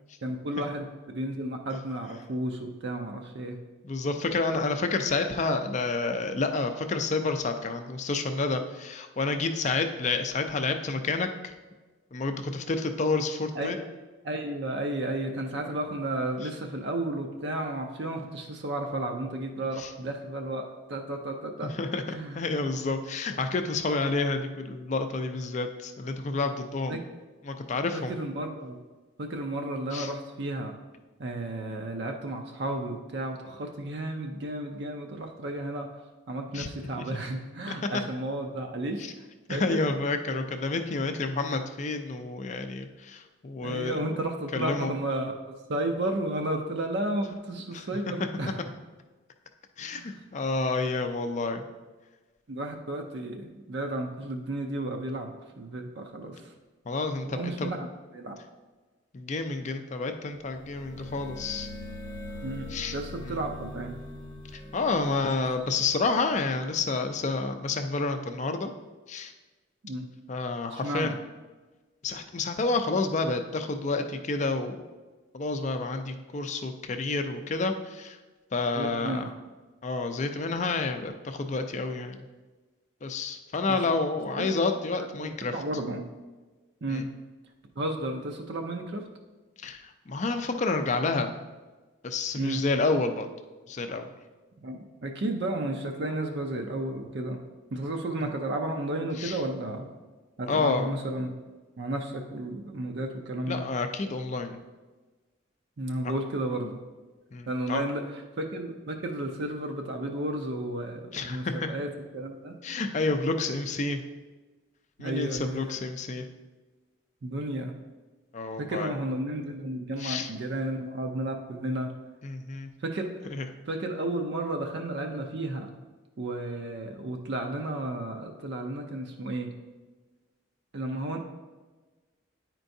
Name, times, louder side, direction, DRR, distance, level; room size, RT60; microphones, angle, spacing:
voice 1, 0.2-0.9 1.1-3.6 13.5-13.8 14.2-21.7 22.1-22.5 26.9-27.0 27.9-28.8 29.2-30.7 31.2-35.9 36.3-39.8 43.6-48.7 49.9-50.2 52.5-56.5 57.2-57.9 58.1-58.4 62.4-62.7 62.9-63.9 69.8-70.1 70.7-71.2 78.7-79.3 83.7-83.8 84.4-84.5 85.1-86.0 86.8-87.1 87.8-89.1 92.3-92.6 94.6-97.4 97.7-99.9 100.4-101.3 101.8-103.6 105.8-106.8 107.5-112.5 115.0-115.8 117.2-117.7 118.6-121.9 122.8-123.1 123.7-125.7 126.2-129.5 130.7-131.2, right 1 dB, 55° right, 2 dB, 0.5 m, -33 dB
voice 2, 3.8-11.5 12.1-13.8 19.8-19.9 21.6-22.0 22.3-27.0 27.5-28.1 29.9-30.1 36.5-36.7 37.7-37.8 39.5-44.0 44.5-44.9 47.7-47.9 49.8-51.6 56.9-57.7 59.1-61.7 62.7-63.0 63.2-63.4 64.5-68.7 69.1-69.3 70.3-71.1 72.0-74.8 75.3-78.2 78.5-79.3 79.8-82.2 83.0-85.5 86.9-87.0 89.6-91.4 92.0-93.3 93.7-94.1 99.2-99.4 100.5-100.9 103.5-104.6 106.0-106.1 107.3-107.8 111.1-111.7 112.6-114.0 115.0-116.3 118.3-118.9 120.0-120.3 122.2-122.7 123.3-123.4, left 3 dB, 35° left, 7 dB, 0.4 m, -29 dB
sound 1, 60.2-66.9, left 1 dB, 85° right, 1.3 m, -42 dB
9.9 x 4.5 x 2.6 m, 1.3 s
head